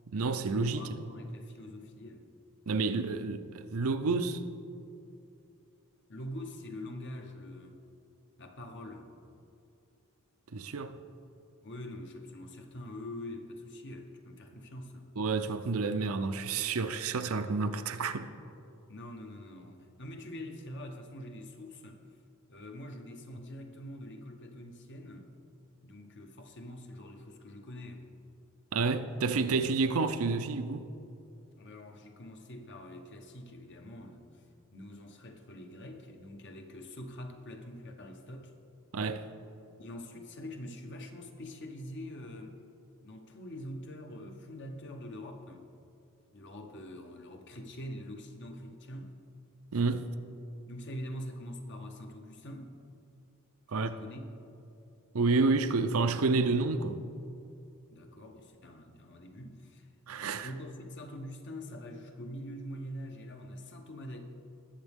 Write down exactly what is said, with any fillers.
Non, c'est En logique. rapport avec la philosophie. Non, mais le- le- logos, Logos, c'est le langage, le- la parole. t'es sûr? Oui, non, mais je suis absolument certain. Oui, oui, oui, pas de souci. Tu peux me faire confiance. Ouais, tu racontes de la merde, hein, je suis sûr, je suis sûr que tu racontes n'importe quoi. Non, non, non, non, non. Non, mais tu vérifieras. De toute façon, j'ai des sources. Euh, moi, je descends directement de l'école platonicienne. Donc, euh, forcément, c'est le genre de choses que je connais. Ah ouais? T'as fait, t'as étudié quoi en philosophie, du coup? Alors, j'ai commencé par les classiques, évidemment, euh, nos ancêtres les Grecs, donc avec euh, Socrate, Platon, puis Aristote. Ouais. Et ensuite, c'est vrai que je me suis vachement spécialisé euh, dans tous les auteurs euh, fondateurs de l'Europe, de l'Europe euh, l'Europe chrétienne et de l'Occident chrétien. Hmm. Donc ça, évidemment, ça commence par euh, Saint-Augustin, que tu Ouais. connais. Oui, oui, je, co- enfin, je connais de nom, quoi. D'accord, mais c'était un, un début. Euh, donc ensuite, Saint-Augustin, ça va jusqu'au milieu du Moyen Âge, et là, on a Saint Thomas d'Aquin.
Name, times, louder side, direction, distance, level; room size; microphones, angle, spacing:
voice 1, 0.1-1.0 2.7-4.4 10.5-11.0 15.2-18.3 28.7-30.9 38.9-39.2 49.7-50.1 53.7-53.9 55.1-57.0 60.1-60.5, right 4 dB, 70° right, 0.6 m, -29 dB
voice 2, 0.7-2.3 6.1-7.8 8.4-9.1 11.6-15.1 18.9-22.0 22.5-25.3 25.8-28.1 31.5-34.2 34.7-38.5 39.8-42.6 43.0-45.7 46.3-49.2 50.6-52.8 53.7-54.3 57.9-59.9 60.4-64.2, left 1 dB, 55° left, 1.1 m, -44 dB
20.0 x 7.2 x 3.6 m
head